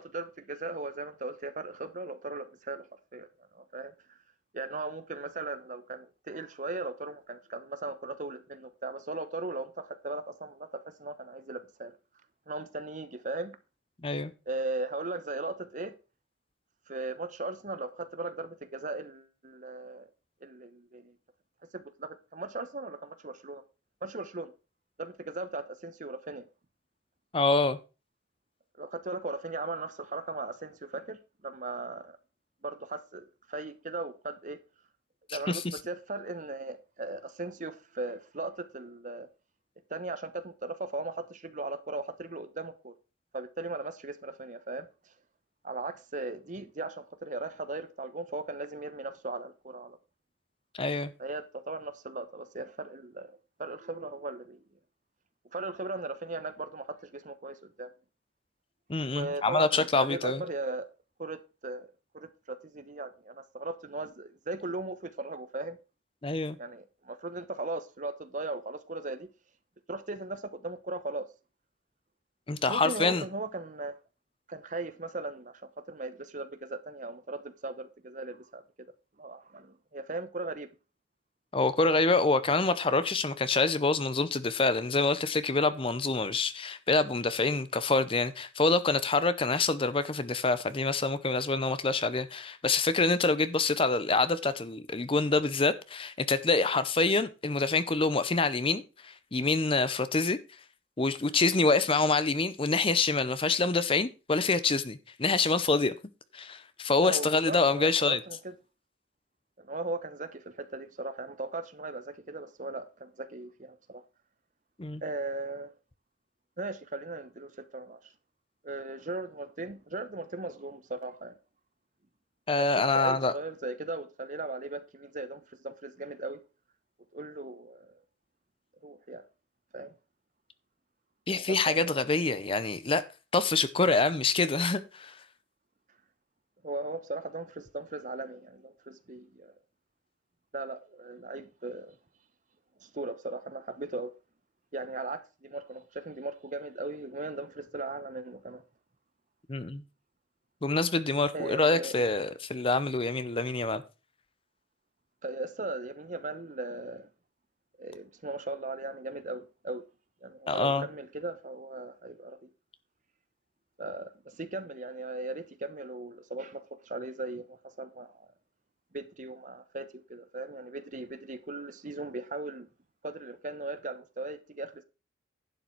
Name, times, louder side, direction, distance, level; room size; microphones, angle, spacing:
voice 1, 0.0-3.3 3.5-4.2 4.5-11.9 12.5-13.6 14.5-15.9 16.9-20.1 20.4-21.2 21.7-23.6 24.0-24.5 25.0-26.5 28.8-31.2 31.4-32.2 32.6-34.6 35.3-39.3 39.9-42.9 43.3-45.1 45.6-50.0 51.2-54.6 55.5-57.9 59.1-60.9 61.2-61.9 62.1-65.8 66.6-69.3 69.9-71.3 72.7-74.0 74.5-78.9 79.2-80.7 107.0-108.5 109.6-114.0 115.0-115.7 116.6-118.1 118.6-121.3 122.5-126.4 127.1-127.9 128.8-129.2 129.7-129.9 131.3-132.3 136.6-139.5 140.5-142.0 142.8-144.1 144.7-148.6 151.3-152.0 155.2-157.1 157.8-159.8 160.2-162.5 163.8-168.3 168.9-172.7 173.0-174.8, right 2 dB, 40° right, 0.9 m, -38 dB
voice 2, 27.3-27.8 35.5-35.6 50.8-51.1 58.9-60.4 66.2-66.6 72.5-73.2 81.5-100.4 101.0-105.9 106.3-108.2 114.8-115.0 122.5-123.3 131.3-133.0 133.3-135.1 149.5-149.8 150.6-153.8 160.5-160.9, left 3 dB, 30° left, 0.6 m, -26 dB
11.0 x 6.8 x 4.5 m
head